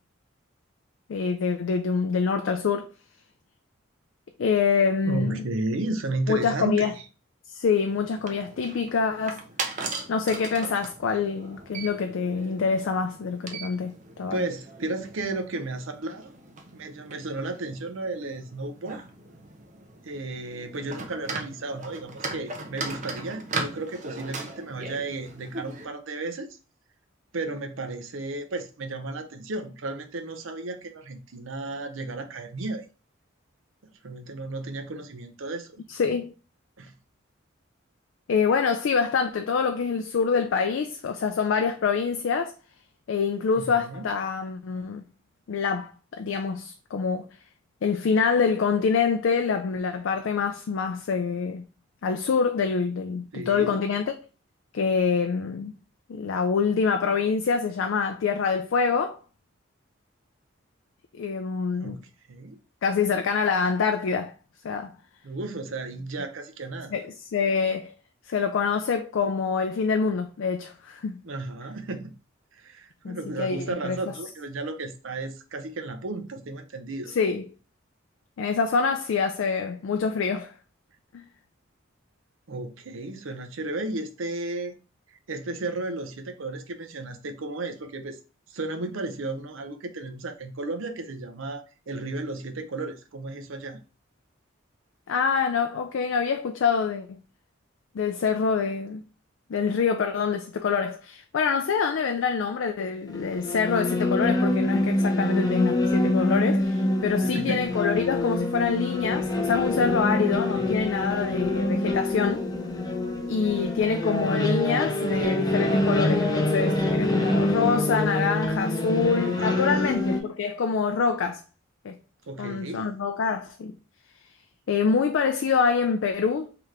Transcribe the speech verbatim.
eh, de, de- de un- del norte al sur. Ok, Em, suena Muchas interesante. comidas, sí, muchas comidas típicas. No sé, ¿qué pensás? ¿Cuál, qué es lo que te interesa más de lo que te conté hasta ahora? Pues, fíjate que de lo que me has hablado, me, me sonó la atención lo del snowboard. Eh, pues yo nunca lo he realizado, ¿no? Digamos que me gustaría, yo creo que posiblemente me vaya Bien. de, de cara un par de veces, pero me parece, pues me llama la atención. Realmente no sabía que en Argentina llegara a caer nieve. Realmente no, no tenía conocimiento de eso. Sí. Eh, bueno, sí, bastante. Todo lo que es el sur del país, o sea, son varias provincias, e incluso Ujú. hasta mm, la, digamos, como el final del continente, la, la parte más, más eh, al sur del, del- de todo el Sí. continente, que mm, la última provincia se llama Tierra del Fuego, em, Ok. casi cercana a la Antártida. O sea, Uf, o sea, y ya casi que a nada. se, se se lo conoce como el fin del mundo, de hecho. Ajá. Bueno, Así pues que a justa hay- en razón, ¿no? esas, Ya lo que está es casi que en la punta, tengo entendido. sí, en esa zona sí hace mucho frío. Ok, suena chévere. Y este, este cerro de los siete colores que mencionaste, ¿cómo es? Porque pues suena muy parecido a uno- algo que tenemos acá en Colombia que se llama el río de los siete colores. ¿Cómo es eso allá? Ah, no, ok, no había escuchado de, del cerro de, del río, perdón, de siete colores. Bueno, no sé de dónde vendrá el nombre del, del cerro de siete colores, porque no es que exactamente tenga siete colores, pero sí tiene coloridos como si fueran líneas, o sea, es un cerro árido, no tiene nada de vegetación. Y tiene como líneas de diferentes colores, entonces tiene como rosa, naranja, azul, naturalmente, porque es como rocas, es- Ok, son, son rocas, sí. Eh, muy parecido hay en Perú,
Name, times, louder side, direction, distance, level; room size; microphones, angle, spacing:
voice 1, 1.1-2.9 4.4-5.4 6.3-6.9 7.5-9.4 10.1-13.9 14.2-14.5 35.9-36.3 38.3-42.5 43.1-45.0 45.5-47.3 47.8-51.6 52.0-54.1 54.7-55.7 56.1-59.2 61.1-62.0 62.8-64.3 64.6-64.9 66.9-67.9 68.3-71.2 73.0-74.0 77.2-77.4 78.4-80.5 81.1-81.2 95.1-97.2 97.9-99.0 99.5-112.4 113.3-121.4 121.8-122.0 122.4-123.7 124.7-126.7, left 5 dB, 70° left, 0.4 m, -26 dB
voice 2, 5.0-6.9 14.3-16.3 16.7-19.0 20.0-26.5 27.3-32.9 33.8-35.8 36.8-36.9 43.6-44.1 53.3-53.8 61.8-62.0 62.3-62.6 65.2-66.9 71.2-72.1 72.5-77.1 82.5-84.8 85.3-88.2 88.5-93.8 107.3-107.6 110.5-110.9 119.4-120.2 122.3-122.9, right 2 dB, 75° right, 0.6 m, -33 dB
sound 1, 7.9-25.9, right 3 dB, 35° right, 0.6 m, -39 dB
sound 2, 103.1-120.2, left 1 dB, 20° left, 0.5 m, -25 dB
3.2 x 2.9 x 3.6 m
head